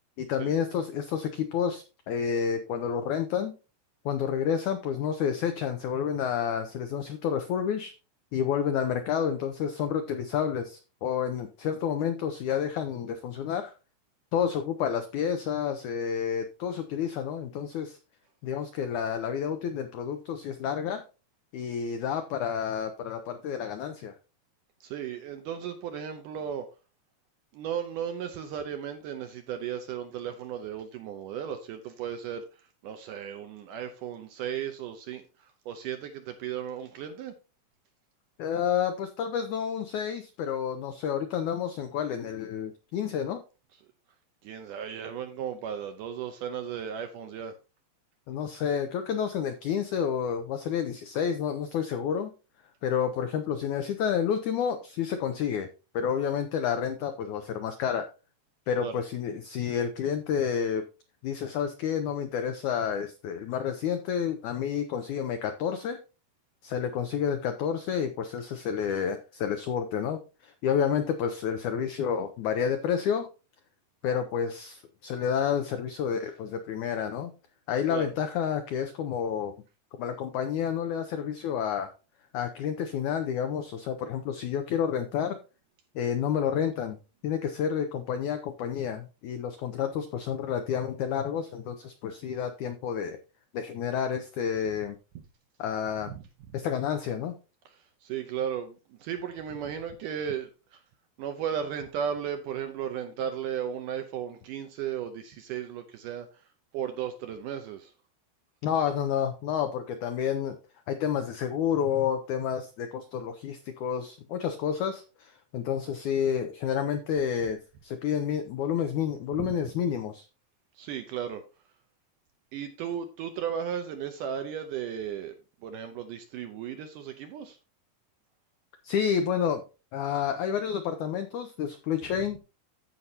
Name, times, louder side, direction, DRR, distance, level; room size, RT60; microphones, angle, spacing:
voice 1, 0.2-3.5 4.0-7.9 8.3-13.7 14.3-18.0 18.4-21.0 21.5-24.1 38.4-43.4 48.3-52.3 52.8-55.7 55.9-58.1 58.7-60.9 61.2-66.0 66.6-73.3 74.0-77.3 77.7-79.5 80.0-81.9 82.3-85.4 85.9-87.0 87.2-93.2 93.5-95.0 95.6-96.1 96.5-97.3 108.6-110.6 110.9-120.3 128.8-129.6 129.9-132.4, left 8 dB, 90° left, 8 dB, 1.7 m, -30 dB
voice 2, 24.8-26.7 27.5-32.4 32.8-37.3 43.7-43.8 44.4-47.5 58.8-59.1 77.9-78.1 96.1-96.3 97.7-100.8 101.2-106.3 106.7-107.9 119.3-119.6 120.8-121.4 122.5-125.3 125.6-127.6 132.1-132.4, right 8 dB, 80° right, 7 dB, 2.0 m, -35 dB
15.0 x 5.4 x 2.8 m, 0.31 s
omnidirectional pair, 4.4 m